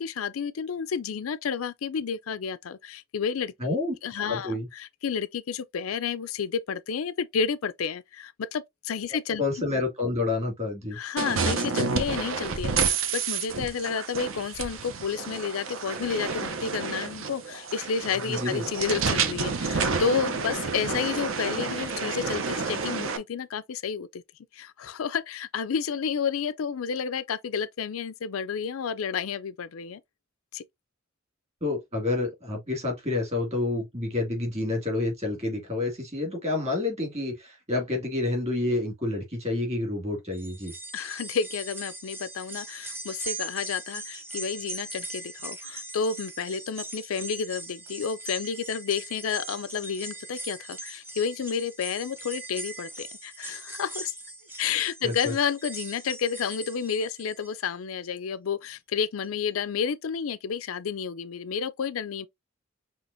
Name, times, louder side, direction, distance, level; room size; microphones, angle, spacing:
voice 1, 0.0-3.5 4.0-9.7 10.9-24.2 24.5-30.0 30.5-30.6 40.9-54.1 54.6-62.3, left 6 dB, 90° left, 0.5 m, -31 dB
voice 2, 3.6-3.9 4.3-4.7 9.4-11.0 18.2-18.6 31.6-40.7 55.0-55.3, left 2 dB, 30° right, 2.2 m, -29 dB
sound 1, 11.2-23.2, right 5 dB, 75° right, 0.8 m, -29 dB
sound 2, 40.3-57.7 58.1-58.2 59.2-59.3, right 2 dB, 10° right, 0.8 m, -40 dB
5.7 x 2.9 x 2.6 m
head